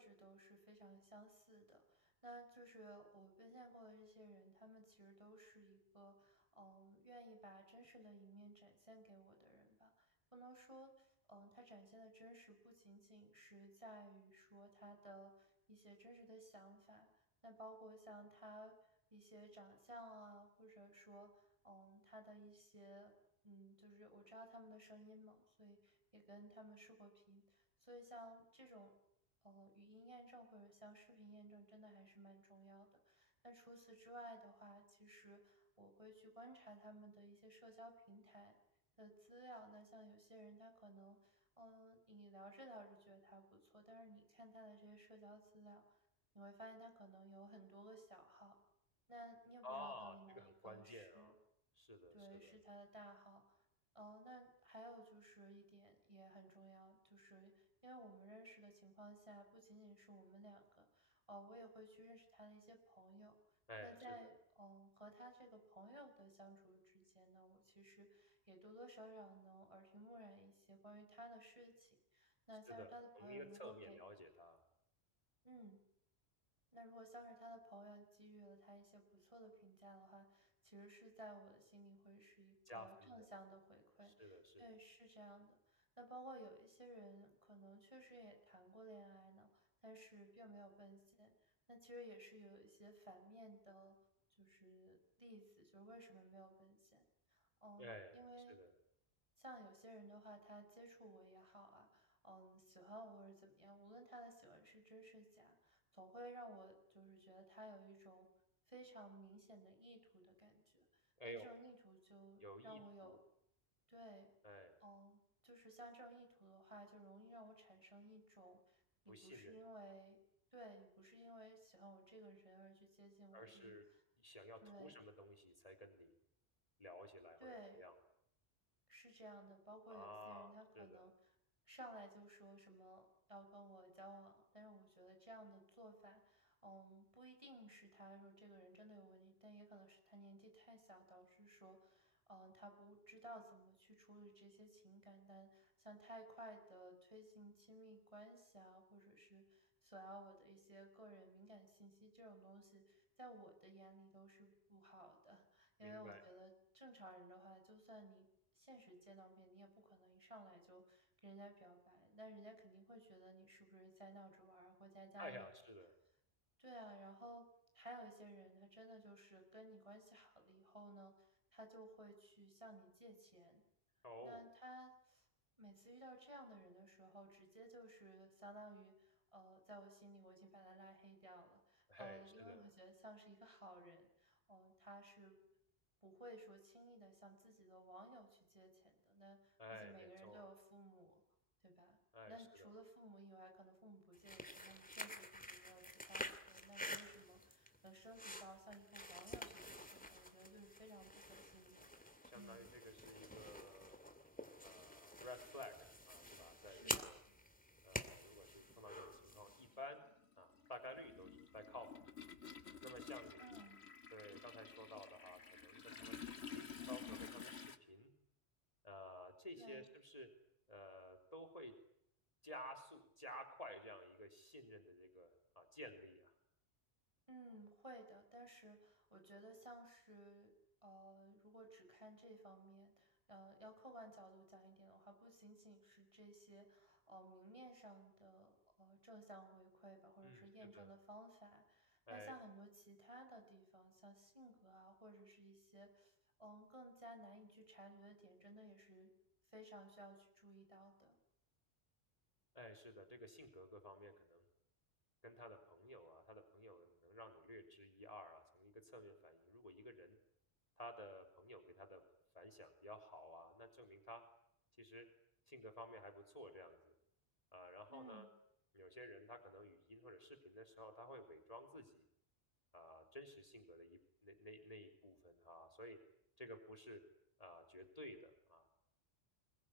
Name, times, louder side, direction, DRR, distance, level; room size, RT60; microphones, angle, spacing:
voice 1, 0.0-17.1 17.4-18.8 19.1-23.1 23.4-28.9 29.4-38.5 39.0-45.8 46.3-48.6 49.1-51.3 52.1-53.4 53.9-63.4 63.8-74.0 75.4-75.8 76.7-91.3 91.7-93.9 94.4-97.0 97.3-98.6 99.4-108.3 108.7-113.2 113.9-114.3 114.8-120.2 120.5-124.0 124.6-125.0 127.4-127.8 128.9-131.3 131.7-158.3 158.5-165.5 166.6-167.5 167.7-173.6 174.2-175.3 175.6-185.4 186.0-191.2 191.6-192.0 192.3-201.9 202.3-202.7 206.7-207.0 213.4-213.8 219.6-219.9 227.3-230.5 230.8-246.1 246.4-249.1 249.5-251.2 267.9-268.3, right 1 dB, 30° right, 4 dB, 6.5 m, -58 dB
voice 2, 49.6-51.3 51.8-52.6 63.7-64.3 72.8-74.6 82.7-83.3 84.0-84.7 97.8-98.2 98.5-98.7 111.2-111.5 112.4-113.2 114.4-114.7 119.1-119.6 123.3-123.8 124.2-126.1 126.8-127.9 129.9-131.0 155.8-156.2 165.2-165.9 174.0-174.4 181.9-182.6 189.6-190.5 192.1-192.7 202.2-203.9 204.6-207.2 207.8-210.0 210.4-211.9 212.2-212.3 212.8-213.5 214.1-218.1 218.8-220.3 220.7-221.7 222.4-225.3 225.6-226.3 240.2-240.9 242.1-242.4 252.6-254.4 255.2-260.2 260.8-262.0 262.3-264.2 264.8-265.1 265.5-266.9 267.5-268.3 268.7-272.1 272.7-276.0 276.4-277.0 277.4-278.7, left 1 dB, 35° left, 6 dB, 3.4 m, -55 dB
sound 1, 194.1-209.7, equal, 10° left, 2.5 m, -50 dB
Toilet flush, 207.3-207.4 208.6-208.8 209.1-217.8, left 7 dB, 75° left, 2.0 m, -53 dB
26.5 x 22.0 x 9.9 m, 0.72 s
omnidirectional pair, 1.1 m